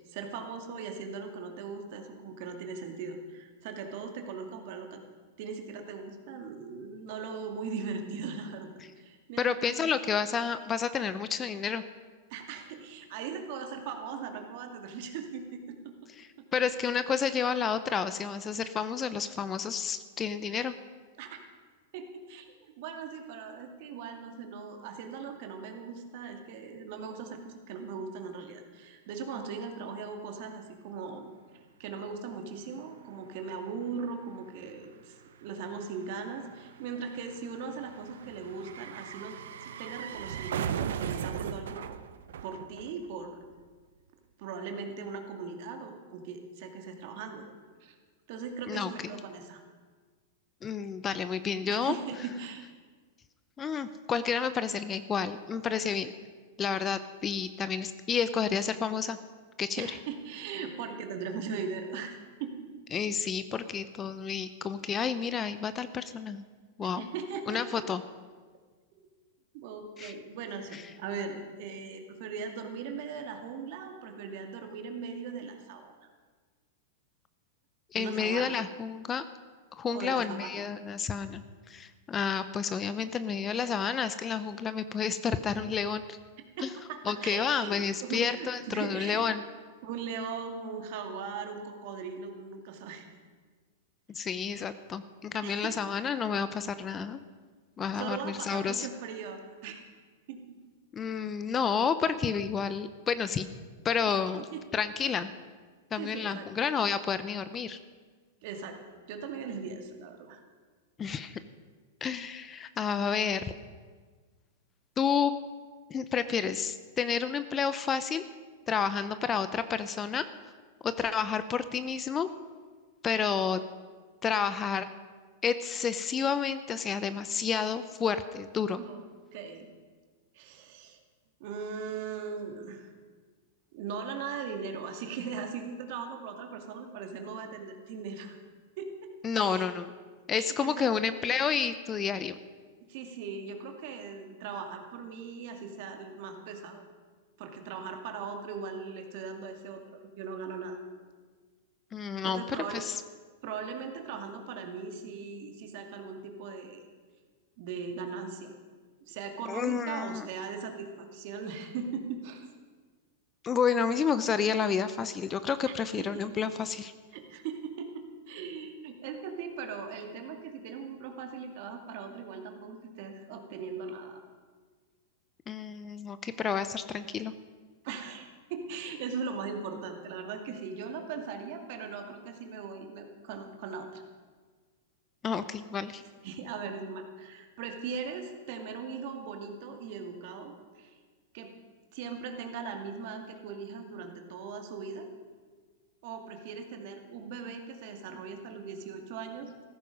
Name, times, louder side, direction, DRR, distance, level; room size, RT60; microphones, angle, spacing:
voice 1, 0.1-5.0 5.4-8.7 8.9-9.9 12.3-15.8 21.2-21.4 21.9-31.3 31.8-39.4 39.6-42.0 42.4-43.4 44.4-47.4 47.8-48.0 48.3-49.6 51.7-52.6 59.8-62.6 66.8-67.6 69.5-75.9 77.9-78.5 79.9-80.6 86.6-89.2 89.8-93.0 95.4-95.7 97.9-99.8 100.3-100.4 104.1-104.2 104.5-104.6 106.0-106.5 108.4-108.8 109.1-110.4 128.8-129.0 129.3-129.7 130.3-131.0 131.4-132.9 133.7-138.4 138.8-139.7 140.4-140.9 142.9-146.8 147.4-150.8 152.3-152.8 153.4-156.8 157.6-158.5 159.1-162.5 165.7-166.0 167.1-174.2 177.8-184.0 186.2-190.9 191.3-191.5 191.9-195.1 196.0-199.5, right 5 dB, 55° right, 4 dB, 2.4 m, -39 dB
voice 2, 9.4-11.8 16.2-16.3 16.5-20.7 48.7-49.2 50.6-52.0 53.6-56.1 56.6-59.2 59.6-60.0 62.9-66.4 66.8-67.1 67.5-68.0 70.0-70.1 70.7-70.8 77.9-79.2 79.7-86.2 86.6-86.7 87.0-89.4 94.1-97.2 97.8-98.9 100.9-103.5 103.8-104.5 104.7-105.3 105.9-107.8 111.0-111.4 112.0-113.5 115.0-115.3 115.9-118.2 118.7-120.2 120.8-122.3 123.0-123.6 124.2-124.9 125.4-128.8 139.2-139.9 140.3-142.4 151.9-153.0 159.5-160.3 163.4-166.9 175.5-177.3 185.2-186.0, left 6 dB, 25° left, 12 dB, 0.8 m, -30 dB
sound 1, 32.6-32.7 32.9-43.3 43.5-43.6, right 8 dB, 75° right, 0.7 m, -39 dB
15.0 x 14.0 x 5.4 m, 1.5 s
hypercardioid pair, 110°, 0 cm